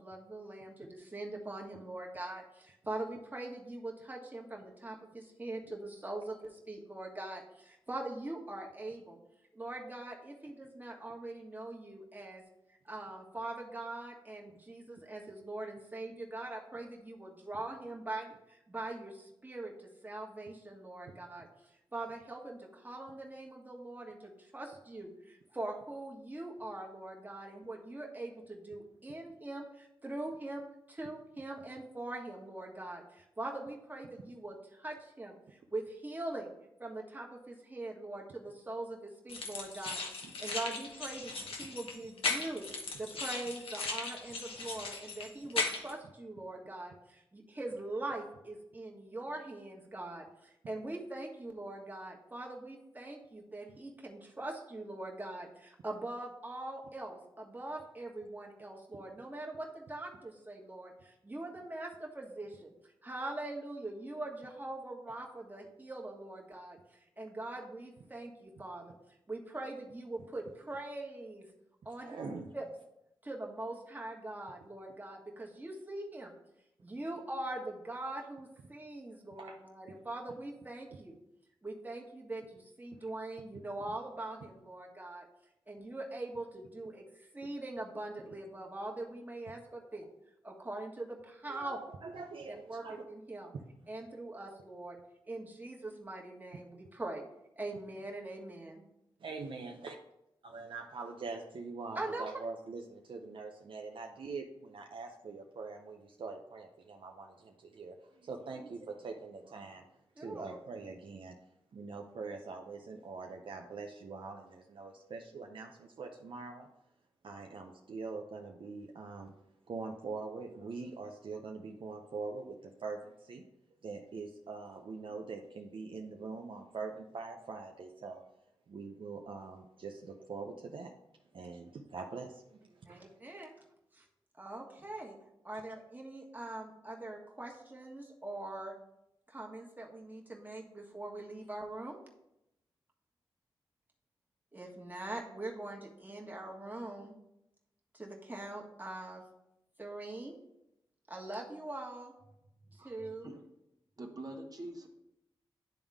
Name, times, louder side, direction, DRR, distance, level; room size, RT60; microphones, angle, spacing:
voice 1, 0.0-2.4 2.9-9.2 9.6-12.4 12.9-18.3 18.7-19.1 19.4-19.7 20.0-21.5 21.9-22.6 22.8-25.1 25.5-29.7 30.0-33.0 33.4-34.6 34.8-35.4 35.7-36.5 36.8-40.0 40.4-42.7 43.0-46.9 47.3-50.2 50.7-60.9 61.2-62.5 63.0-66.8 67.2-68.9 69.3-71.5 71.8-72.3 72.5-72.6 73.2-76.3 76.8-81.1 81.6-85.2 85.7-87.0 87.3-90.0 90.4-91.8 92.5-93.5 93.9-94.9 95.3-97.2 97.6-98.8 101.9-102.2 110.2-110.5 132.9-133.5 134.4-135.1 135.4-138.7 139.3-142.0 144.5-147.1 147.9-149.2 149.8-150.3 151.1-152.1 152.8-153.3, right 2 dB, 20° right, -1 dB, 1.5 m, -42 dB
sound 1, 39.3-45.9, left 3 dB, 75° left, 1.1 m, -38 dB
voice 2, 72.0-72.5 79.4-79.6 91.5-93.0 99.2-100.0 100.4-111.4 111.7-116.7 117.2-119.3 119.7-123.5 123.8-128.2 128.7-130.9 131.3-133.1, right 4 dB, 65° right, 2 dB, 0.6 m, -44 dB
voice 3, 154.0-154.9, right 1 dB, 40° right, 2 dB, 1.2 m, -44 dB
10.5 x 3.6 x 3.5 m, 0.87 s
cardioid pair, 60°, 10 cm